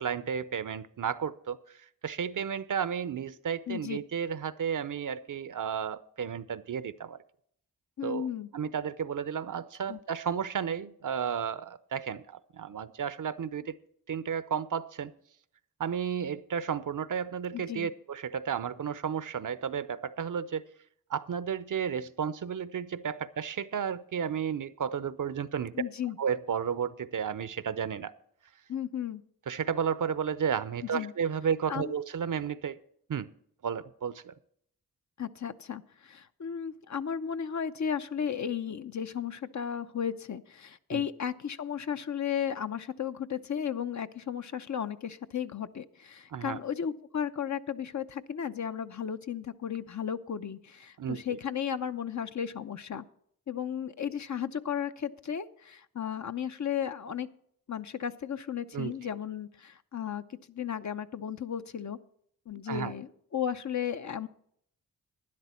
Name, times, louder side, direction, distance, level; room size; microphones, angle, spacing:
voice 1, 0.0-1.8 2.0-7.2 8.0-13.7 14.1-15.1 15.8-20.6 21.1-25.8 26.2-28.1 29.5-32.8 33.1-33.3 33.6-34.3 40.9-41.0 46.3-46.6 51.0-51.2 58.7-58.9 62.7-62.9, right 7 dB, 60° right, 0.7 m, -33 dB
voice 2, 3.7-4.0 8.0-8.5 9.9-10.0 17.5-17.9 25.7-26.2 28.7-29.2 30.9-31.1 31.7-31.9 35.2-53.0 53.5-57.3 57.7-62.0 62.5-64.3, left 8 dB, 50° left, 0.7 m, -34 dB
12.0 x 10.0 x 4.4 m
cardioid pair, 50°, 36 cm